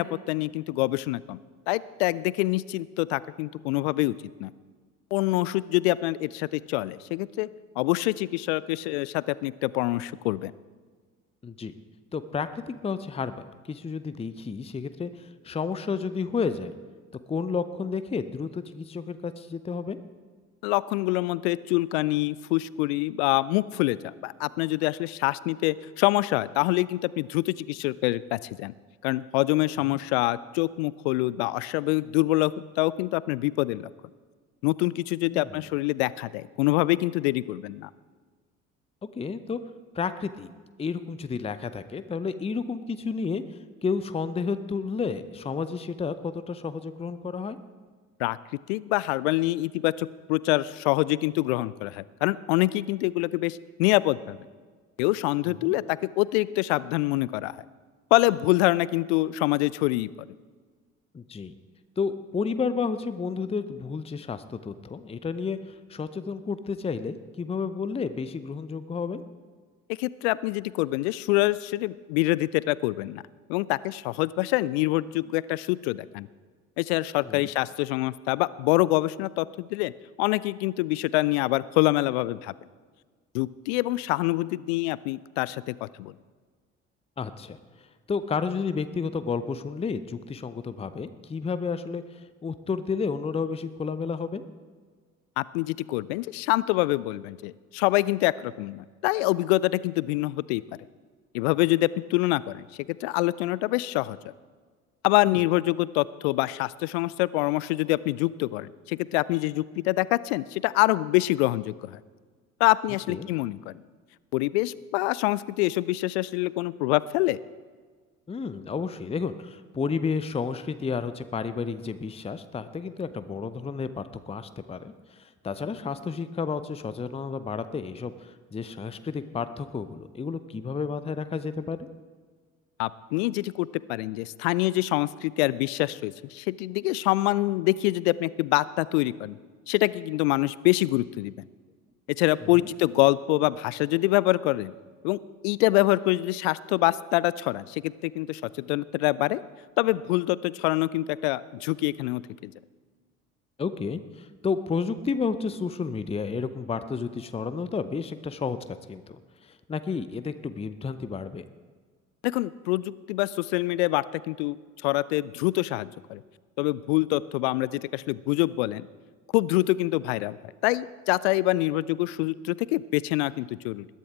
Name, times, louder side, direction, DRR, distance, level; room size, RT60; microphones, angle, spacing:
voice 1, 0.0-1.4 1.7-4.1 4.4-4.5 5.1-7.5 7.8-10.5 20.6-28.7 29.0-33.9 34.6-37.9 48.2-48.4 48.7-54.4 55.0-57.6 58.1-60.1 69.9-73.2 73.5-76.3 76.8-79.9 80.2-82.5 83.3-86.1 95.4-100.6 101.3-104.3 105.0-112.0 112.6-113.8 114.3-117.4 132.8-139.4 139.7-141.3 142.2-144.7 145.0-149.4 149.8-152.5 162.2-164.6 164.8-166.2 166.6-168.8 169.3-170.4 170.6-173.9, left 19 dB, 60° left, 20 dB, 0.5 m, -25 dB
voice 2, 11.4-11.7 12.1-16.7 17.3-20.0 29.9-30.0 35.3-35.6 39.0-39.6 39.9-40.5 40.8-43.4 43.8-47.6 55.6-55.7 61.1-61.5 62.0-69.2 77.2-77.5 87.2-87.6 88.1-92.0 92.4-94.4 105.2-105.4 113.1-113.3 118.3-131.9 142.5-142.7 153.6-161.4, left 5 dB, 15° left, 13 dB, 0.7 m, -31 dB
21.0 x 12.0 x 3.6 m, 1.5 s
figure-of-eight pair, 50°, 37 cm